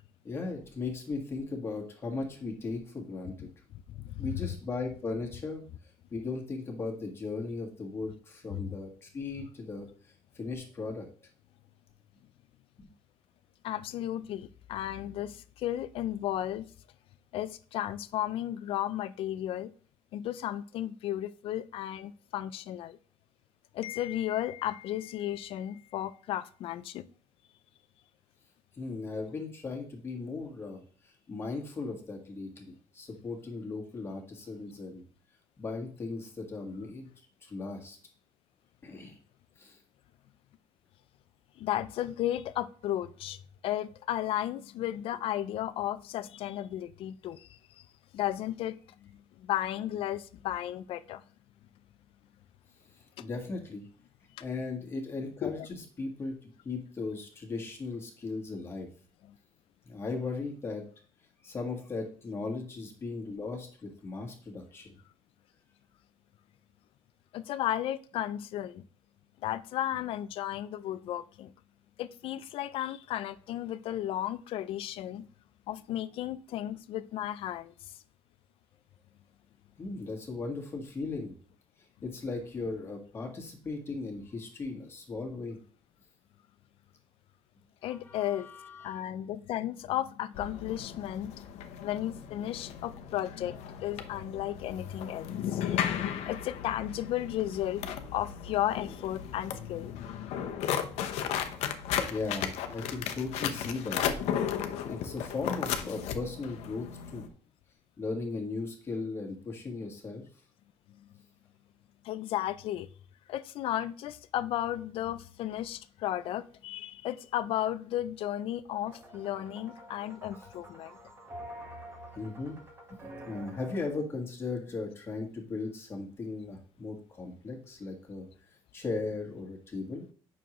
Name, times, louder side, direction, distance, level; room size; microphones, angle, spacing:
voice 1, 0.2-3.5 4.2-5.6 6.1-9.9 10.3-11.1 12.8-12.9 28.7-35.0 35.6-37.1 37.4-38.0 38.8-39.2 39.6-39.8 53.0-53.9 54.4-56.3 56.6-58.9 59.8-60.8 61.4-64.9 79.8-81.4 82.0-85.6 87.8-89.0 102.1-104.0 104.8-107.3 108.0-110.2 122.1-122.6 123.0-128.3 128.7-130.0, left 3 dB, 25° left, 1.6 m, -37 dB
voice 2, 3.9-4.4 8.5-8.6 13.6-16.7 17.3-19.7 20.1-23.0 23.7-27.1 41.6-47.6 48.1-51.2 54.3-54.4 55.4-55.5 59.3-59.4 67.3-68.9 69.4-71.5 72.0-75.3 75.7-77.9 87.8-88.5 88.8-95.6 96.3-97.8 98.1-99.9 110.9-111.1 112.0-112.9 113.3-121.0, left 12 dB, 60° left, 0.4 m, -34 dB
sound 1, 90.3-107.3, left 9 dB, 90° left, 0.8 m, -35 dB
sound 2, 118.8-123.9, right 1 dB, 25° right, 1.3 m, -48 dB
9.1 x 6.2 x 3.0 m
cardioid pair, 170°, 11 cm